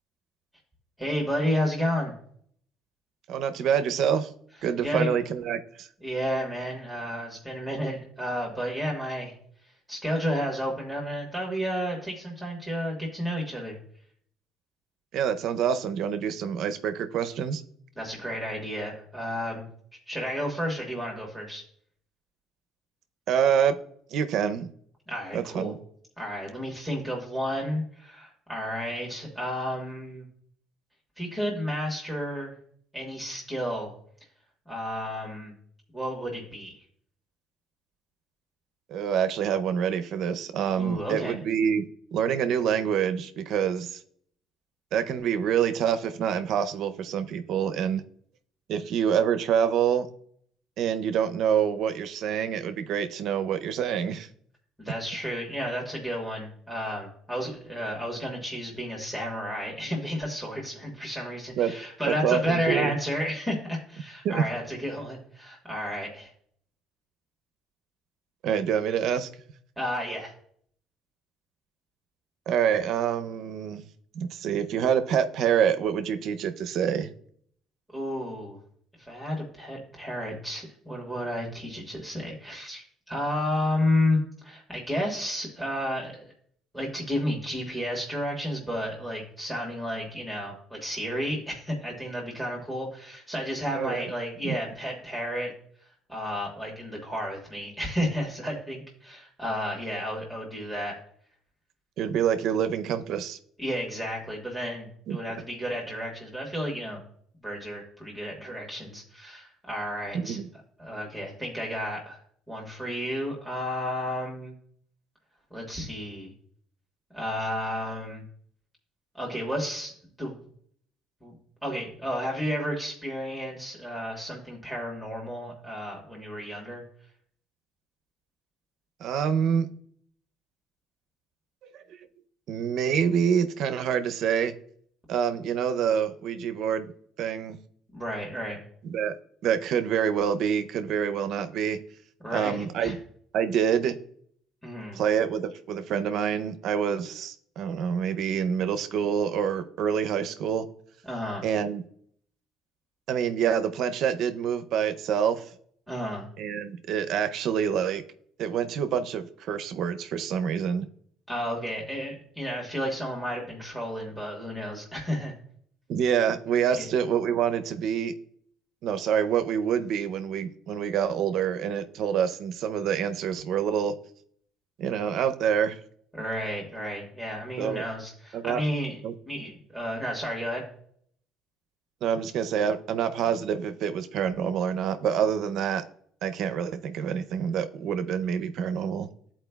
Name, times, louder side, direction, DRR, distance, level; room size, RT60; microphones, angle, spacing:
voice 1, 1.0-2.1 4.8-5.2 6.0-9.3 9.9-13.8 17.9-19.7 20.1-21.6 25.1-25.7 26.2-30.3 31.2-32.6 32.9-33.9 34.7-35.5 35.9-36.8 40.8-41.4 54.8-66.3 69.8-70.3 77.9-78.6 79.1-86.1 86.7-95.5 96.1-100.9 103.6-107.0 107.4-110.4 110.8-112.2 112.5-114.5 115.5-116.3 117.1-118.2 119.1-119.9 120.2-120.4 121.2-121.3 121.6-126.8 137.9-138.6 142.2-142.9 144.6-145.0 151.0-151.5 155.9-156.3 161.3-165.3 166.7-166.9 176.1-179.0 179.3-180.6, equal, ahead, -2 dB, 1.4 m, -32 dB
voice 2, 3.3-4.3 4.6-5.9 15.1-17.6 23.3-23.8 24.1-24.7 25.3-25.8 38.9-41.9 42.1-44.0 44.9-48.0 48.7-50.1 50.8-54.3 61.6-61.7 62.0-62.9 64.2-64.4 68.4-69.3 72.5-73.8 74.1-77.1 93.7-94.1 94.4-94.6 102.0-103.4 105.1-105.2 110.1-110.5 129.0-129.7 131.6-131.8 132.5-134.5 135.1-136.9 137.2-137.6 138.8-139.1 139.4-141.8 142.3-143.0 143.3-144.0 144.9-150.7 151.4-151.8 153.1-155.5 156.4-158.0 158.4-160.8 165.9-168.1 168.8-173.9 174.8-175.8 177.6-177.8 178.3-178.6 179.0-179.1 182.0-185.8 186.2-189.1, right 8 dB, 60° right, 10 dB, 0.5 m, -26 dB
12.0 x 4.3 x 2.2 m, 0.63 s
cardioid pair, 125°, 0 cm